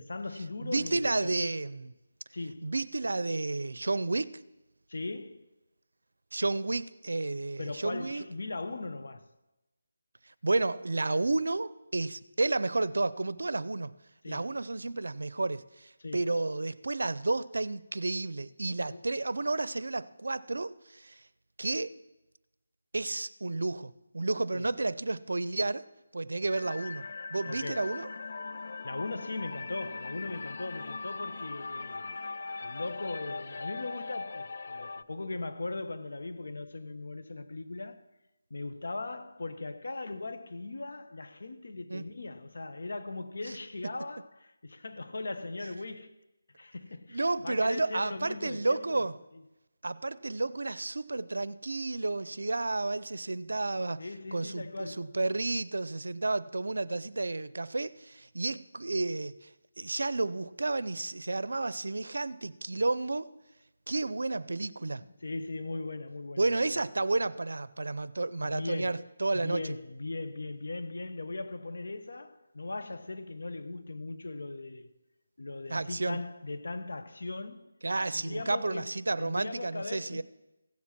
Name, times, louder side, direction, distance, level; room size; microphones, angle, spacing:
voice 1, 0.0-1.3 2.3-2.7 4.9-5.4 7.6-9.2 14.2-14.6 16.0-16.2 18.9-19.0 24.5-24.6 27.5-27.9 28.8-32.1 32.6-38.0 38.5-46.2 46.6-49.1 54.0-55.1 65.2-66.6 68.4-69.0 69.3-74.9 75.4-77.7 78.1-78.9 79.2-80.2, left 2 dB, 70° left, 1.1 m, -39 dB
voice 2, 0.6-1.9 2.6-4.4 6.3-8.2 10.4-13.9 14.3-21.2 21.6-22.0 22.9-25.8 26.1-28.1 41.9-42.0 47.1-49.2 49.8-54.0 54.3-59.5 59.8-63.3 63.9-65.0 66.4-69.7 75.7-76.2 77.8-80.2, right 2 dB, 85° right, 0.5 m, -31 dB
sound 1, 26.4-35.0, left 4 dB, 55° left, 0.4 m, -40 dB
15.5 x 7.4 x 6.0 m
figure-of-eight pair, 170°, 0 cm